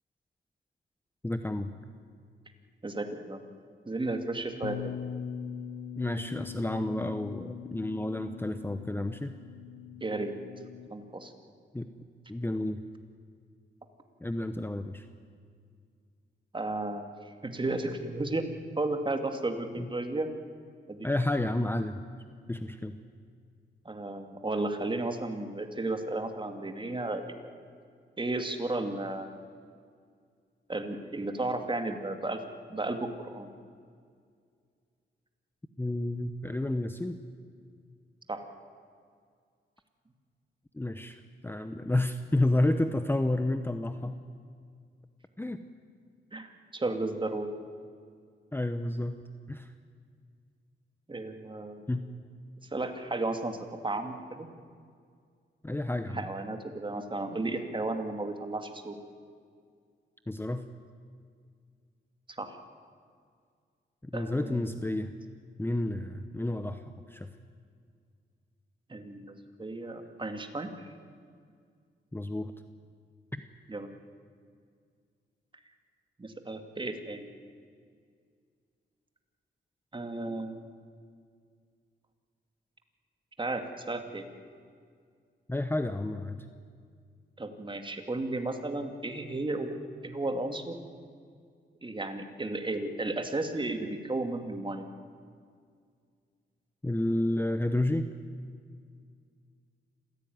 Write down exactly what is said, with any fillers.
ازيك يا عم؟ ازيك يا فندم؟ عايزين نتمشى شوية كده. ماشي، أسئلة عامة بقى ومن مواضيع مختلفة وكده. ماشي. يا ريت. عشان فاصل. جميل. ابدأ أنت الأول يا باشا. آه. انت ليه تكنولوجيا؟ أقول لك عايز أفصل بالتكنولوجيا. أديك. أي حاجة يا عم، عادي، مفيش مشكلة. آه. ولا خلينا مثلا نبتدي بأسئلة مثلا دينية. إيه السورة اللي, اللي تعرف يعني ب- بقلب بقلب القرآن؟ مم، تقريبا ياسين. صح. ماشي تمام. نظرية التطور مين طلعها؟ تشارلز داروين. أيوه بالظبط. إيه. أسألك حاجة مثلا ثقافة عامة كده. أي حاجة يا عم. حيوانات وكده، مثلا قول لي إيه الحيوان اللي ما بيطلعش صوت؟ الزرافة. صح. نظرية آه. النسبية مين مين وضعها أو اكتشفها؟ النسبية أينشتاين. مظبوط. جميل. نسألك في إيه تاني؟ آه. مش عارف أسألك إيه. أي حاجة يا عم، عادي. طب ماشي، قول لي مثلا إيه هي إيه هو العنصر، يعني ال ال الأساسي اللي بيتكون منه المية. الهيدروجين.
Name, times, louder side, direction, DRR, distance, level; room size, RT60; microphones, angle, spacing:
voice 1, 1.2-1.7 6.0-9.3 11.7-11.9 12.3-12.8 14.2-15.0 19.8-19.9 21.0-22.0 22.5-23.0 35.8-37.2 40.7-44.2 45.4-45.6 48.5-49.2 49.5-49.7 51.9-52.1 55.6-56.3 60.3-60.7 64.1-65.1 65.6-66.8 67.1-67.3 72.1-72.5 73.3-73.4 85.5-86.4 96.8-98.1, left 1 dB, 10° left, 9 dB, 1.0 m, -30 dB
voice 2, 2.8-3.4 3.9-4.9 10.0-10.3 10.9-11.3 16.5-18.4 18.8-20.3 20.9-21.0 23.8-27.4 28.2-29.4 30.7-32.4 32.7-33.5 38.3-38.4 46.3-47.5 51.1-51.9 52.7-53.6 53.8-54.5 56.1-59.0 62.4-62.6 64.1-64.7 68.9-70.7 73.7-73.9 76.2-77.4 79.9-80.7 83.4-84.3 87.4-89.7 90.0-90.8 91.8-94.9, right 2 dB, 25° right, 6 dB, 2.4 m, -34 dB
Bass guitar, 4.6-10.9, left 8 dB, 75° left, 1.5 m, -41 dB
27.0 x 16.0 x 9.5 m, 2.2 s
cardioid pair, 90°, 20 cm